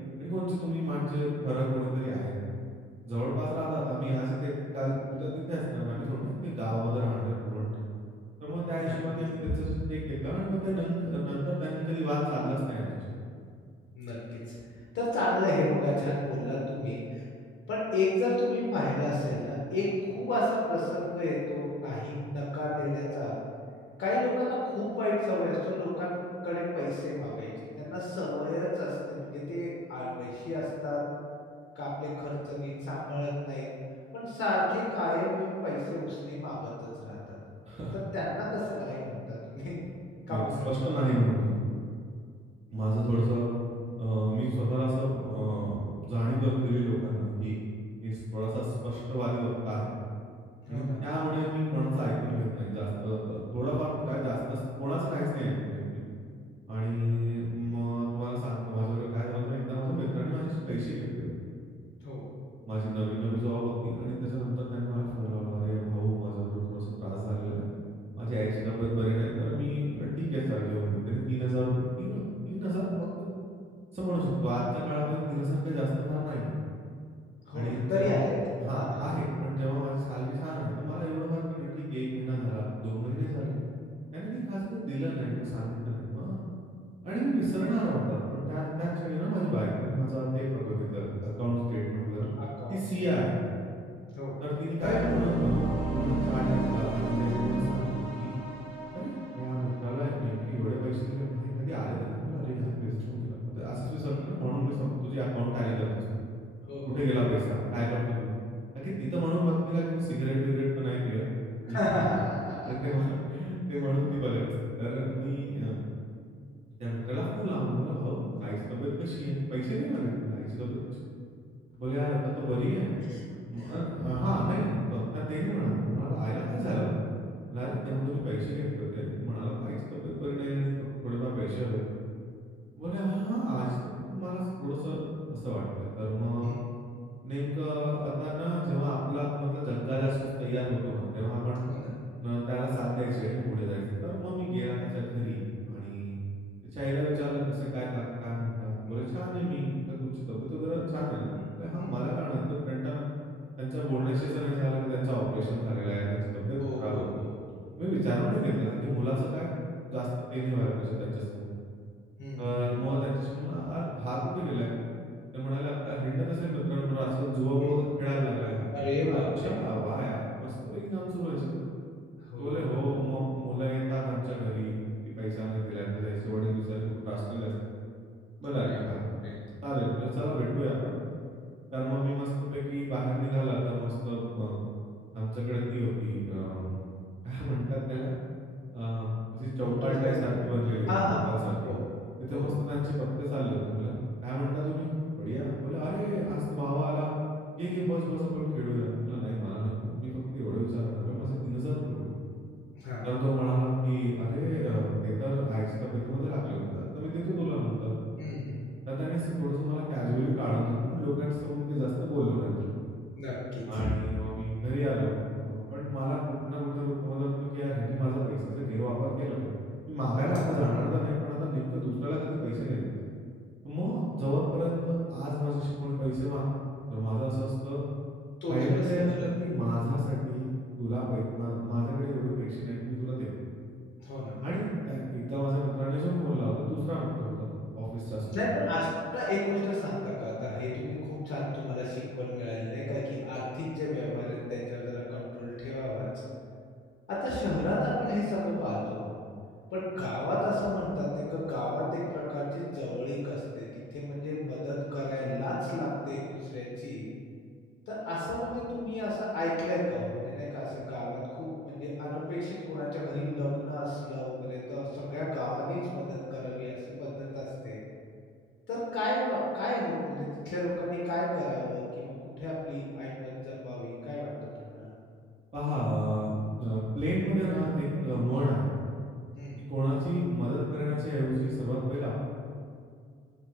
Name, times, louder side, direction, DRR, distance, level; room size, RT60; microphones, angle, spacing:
voice 1, 0.2-2.3 3.0-7.8 8.4-13.0 37.7-37.9 40.3-41.6 42.7-43.5 44.0-47.6 48.0-49.9 50.7-56.0 56.7-61.3 62.7-67.6 68.2-72.2 72.4-73.3 73.9-76.5 77.5-78.2 78.6-83.6 84.1-86.4 87.0-92.3 92.7-93.4 94.4-98.4 98.9-106.0 106.8-108.3 108.7-111.2 111.7-111.8 112.7-114.5 114.8-115.8 116.8-121.0 121.8-123.1 123.5-127.0 127.5-131.8 132.8-136.5 137.2-141.6 142.2-146.2 146.7-153.0 153.6-157.0 157.8-159.5 159.9-161.5 162.4-164.7 165.3-168.7 169.0-171.6 172.4-174.8 175.2-177.5 178.4-179.0 179.6-180.9 181.7-184.6 185.1-186.8 187.2-188.1 188.7-190.9 191.3-191.7 192.2-194.9 195.2-197.1 197.6-202.0 203.0-207.9 208.9-212.7 213.7-219.5 219.9-222.9 223.6-226.4 226.9-227.8 228.5-230.5 230.8-233.3 234.4-238.3 275.5-278.7 279.7-282.2, equal, 35° right, -8 dB, 0.6 m, -31 dB
voice 2, 13.9-14.4 14.9-17.2 17.7-23.4 24.0-27.5 27.8-31.0 31.7-33.7 34.1-37.4 38.1-39.8 40.3-40.7 50.6-51.0 62.0-62.2 68.4-68.7 77.5-78.4 78.7-79.0 92.4-93.0 94.2-94.4 94.8-95.1 104.1-104.2 106.7-107.0 111.7-112.7 118.4-118.5 123.1-123.2 123.6-123.7 136.4-136.5 141.6-141.9 148.9-149.1 151.8-151.9 156.6-157.3 162.2-162.8 168.7-169.5 172.2-173.0 178.5-179.4 189.6-190.4 190.9-191.4 191.6-191.8 192.3-192.6 197.7-197.9 202.8-203.0 208.2-208.6 213.2-213.9 220.2-220.4 228.4-229.1 234.0-234.4 238.2-246.1 247.1-249.1 249.7-253.6 253.9-257.0 257.9-267.8 268.7-274.3 274.7-274.9 279.4-279.6, left 1 dB, 65° left, -5 dB, 0.6 m, -32 dB
sound 1, 94.8-101.6, right 3 dB, 80° right, 1.1 m, -33 dB
2.7 x 2.3 x 3.0 m, 2.1 s
cardioid pair, 90°, 20 cm